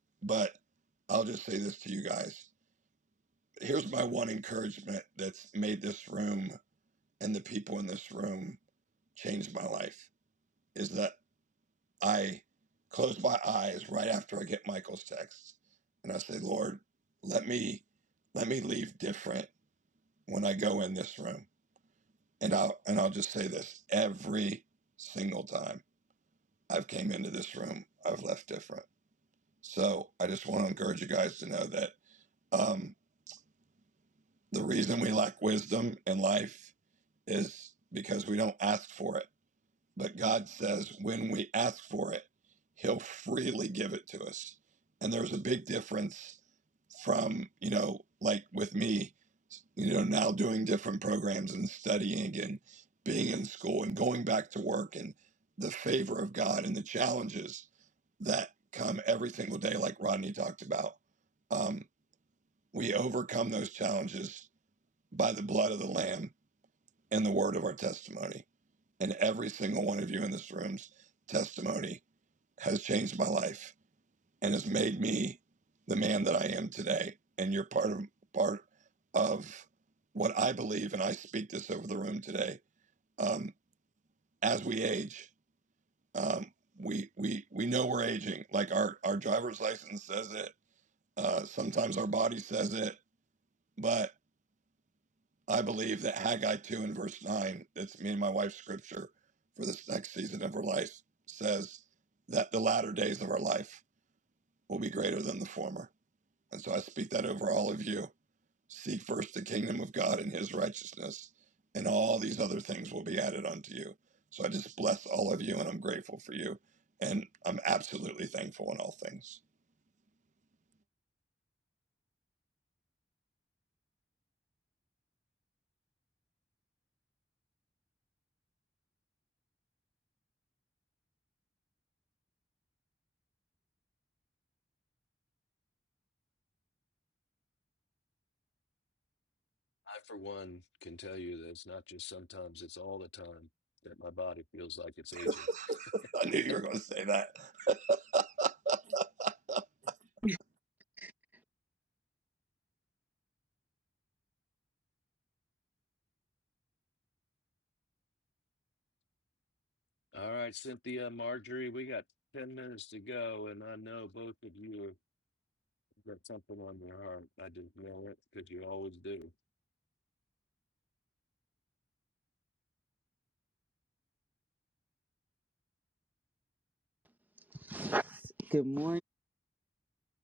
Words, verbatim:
But I'll just say this to you guys. Here's my one encouragement that's made this room and the people in this room change my life, is that I close my eyes right after I get Michael's text and I say, Lord, let me let me leave different when I go in this room. And I'll and I'll just say this, every single time I've came into this room, I've left different. So I just want to encourage you guys to know that um, the reason we lack wisdom in life is because we don't ask for it. But God says when we ask for it, he'll freely give it to us. And there's a big difference from, you know, like with me, you know, now doing different programs and studying and being in school and going back to work and the favor of God and the challenges that come every single day, like Rodney talked about. Um, we overcome those challenges by the blood of the Lamb and the word of our testimony. And every single one of you in this room's testimony has changed my life and has made me the man that I am today. And you're part of part of what I believe, and I speak this over the room today. Um, as we age, um, we we we know we're aging. Like our, our driver's license says it. Uh, sometimes our body says it. But I believe that Haggai two in verse nine, that's me and my wife's scripture for this next season of her life, says that the latter days of our life will be greater than the former. And so I speak that over all of you. Seek first the kingdom of God and his righteousness, and all these other things will be added unto you. So I just bless all of you, and I'm grateful for you. And I'm absolutely thankful in all things. I, for one, can tell you that it's not just sometimes, it's all the time that my body feels like it's aging. I knew you were going to say that. All right, Cynthia, Marjorie, we got ten minutes to go, and I know both of you have got something on your heart. I just know it because you always do. Good morning.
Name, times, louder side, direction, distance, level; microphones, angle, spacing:
voice 1, 0.2-0.6 1.1-2.5 3.6-6.6 7.2-8.6 9.2-10.1 10.8-11.2 12.0-12.4 12.9-15.5 16.0-16.8 17.2-17.8 18.3-19.5 20.3-21.4 22.4-24.6 25.0-25.8 26.7-28.9 29.6-31.9 32.5-32.9 33.3-33.4 34.5-36.7 37.3-39.3 40.0-42.2 42.8-44.5 45.0-46.4 46.9-49.1 49.5-55.1 55.6-57.6 58.2-61.0 61.5-61.8 62.7-64.5 65.1-66.3 67.1-68.4 69.0-70.9 71.3-72.0 72.6-73.7 74.4-75.4 75.9-78.1 78.3-78.6 79.1-79.6 80.1-82.6 83.2-83.5 84.4-85.3 86.1-86.5 86.8-90.5 91.2-93.0 93.8-94.1 95.5-99.1 99.6-101.0 101.3-101.8 102.3-103.8 104.7-105.9 106.5-108.1 108.7-111.3 111.7-113.9 114.3-116.6 117.0-119.4 145.2-150.0, right 3 dB, 45° right, 0.7 m, -33 dB
voice 2, 139.9-143.5 143.8-145.4 160.1-162.0 162.3-165.0 166.1-169.3, left 2 dB, 75° left, 2.1 m, -43 dB
voice 3, 177.6-179.0, right 1 dB, 10° right, 0.8 m, -34 dB
head